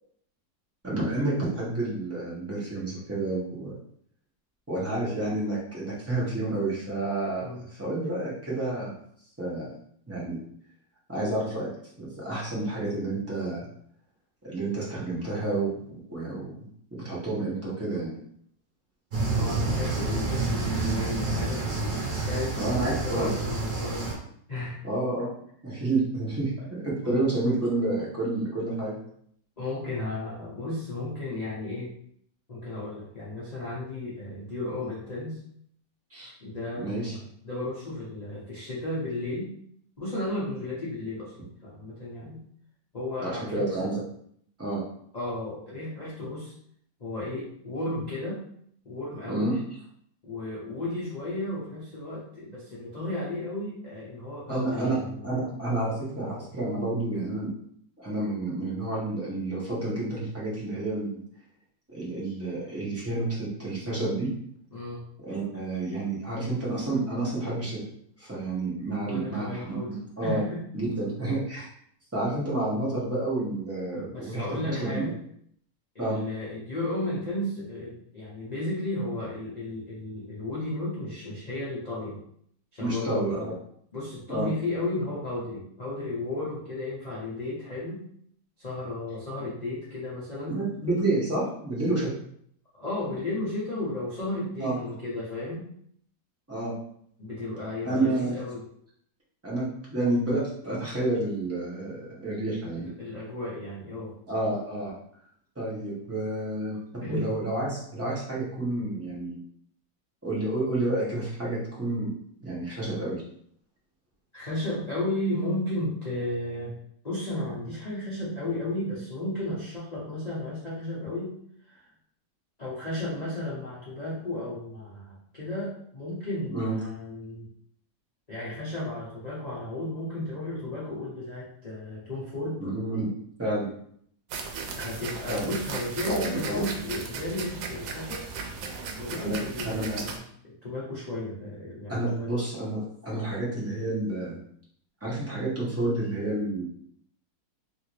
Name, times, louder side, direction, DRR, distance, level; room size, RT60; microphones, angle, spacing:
voice 1, 0.8-3.8 4.7-7.4 7.7-8.9 9.4-9.7 10.1-10.4 11.1-11.7 12.0-13.6 14.4-15.7 16.1-16.5 16.9-18.1 22.6-23.3 24.8-25.3 25.6-29.0 36.1-36.3 36.8-37.2 43.2-44.0 44.6-44.8 49.3-49.6 54.5-55.0 55.2-57.5 58.0-61.2 61.9-64.3 65.2-67.8 68.2-70.4 70.7-71.7 72.1-75.1 76.0-76.2 82.8-83.4 84.3-84.5 90.6-92.1 94.6-94.8 96.5-96.7 97.8-98.3 99.4-102.9 104.3-104.9 105.5-109.4 110.2-112.1 112.4-113.2 126.5-126.8 132.6-133.1 133.4-133.7 135.3-135.5 136.1-136.6 139.1-139.4 139.6-140.1 141.9-144.4 145.0-146.6, right 2 dB, 10° right, -7 dB, 0.7 m, -29 dB
sound 1, 19.1-24.1, right 3 dB, 55° right, 0.5 m, -28 dB
voice 2, 19.3-21.6 22.2-24.0 24.5-24.8 25.7-25.8 27.0-27.2 29.6-31.9 32.5-35.4 36.4-39.5 40.0-42.4 42.9-43.9 45.1-46.5 47.0-48.4 48.8-49.5 50.2-55.3 64.7-65.0 69.0-69.9 70.2-70.6 73.9-75.1 75.9-82.2 82.7-83.5 83.9-88.0 88.6-90.6 92.7-95.7 97.2-98.6 102.8-104.1 107.0-107.3 114.3-116.7 117.0-121.3 121.7-121.8 122.6-127.5 128.3-132.6 134.8-138.2 139.0-142.3, left 1 dB, 55° left, -8 dB, 0.4 m, -34 dB
sound 2, 134.3-140.2, right 5 dB, 90° right, 1.3 m, -36 dB
3.2 x 2.8 x 3.1 m, 0.65 s
omnidirectional pair, 2.0 m